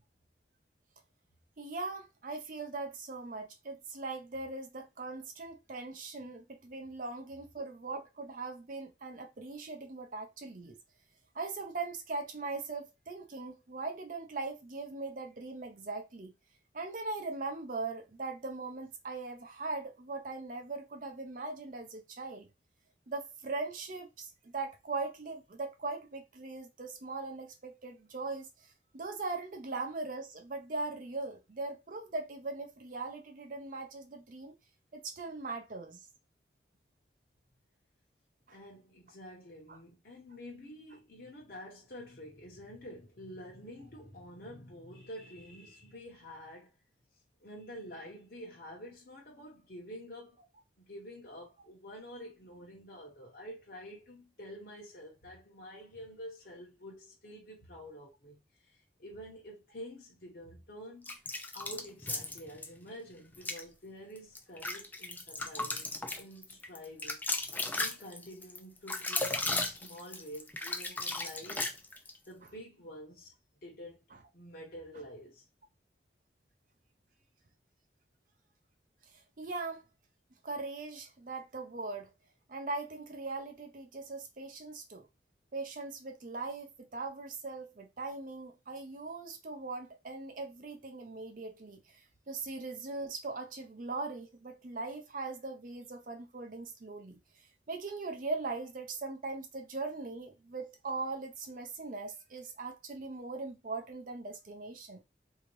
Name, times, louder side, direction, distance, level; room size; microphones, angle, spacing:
voice 1, 1.6-10.8 11.3-16.3 16.7-22.5 23.1-28.5 28.9-34.5 34.9-36.0 38.5-38.6 39.7-39.8 79.1-79.8 80.4-82.1 82.5-85.1 85.5-97.2 97.7-105.0, right 3 dB, 50° right, 0.6 m, -40 dB
voice 2, 38.5-46.7 47.4-50.4 50.8-61.1 61.5-67.2 67.7-71.7 72.2-73.3 73.6-74.0 74.3-75.4, equal, 50° left, 1.0 m, -48 dB
sound 1, 61.0-62.7 63.3-63.6 64.2-72.2, left 2 dB, 10° left, 0.4 m, -35 dB
3.7 x 2.8 x 3.0 m
head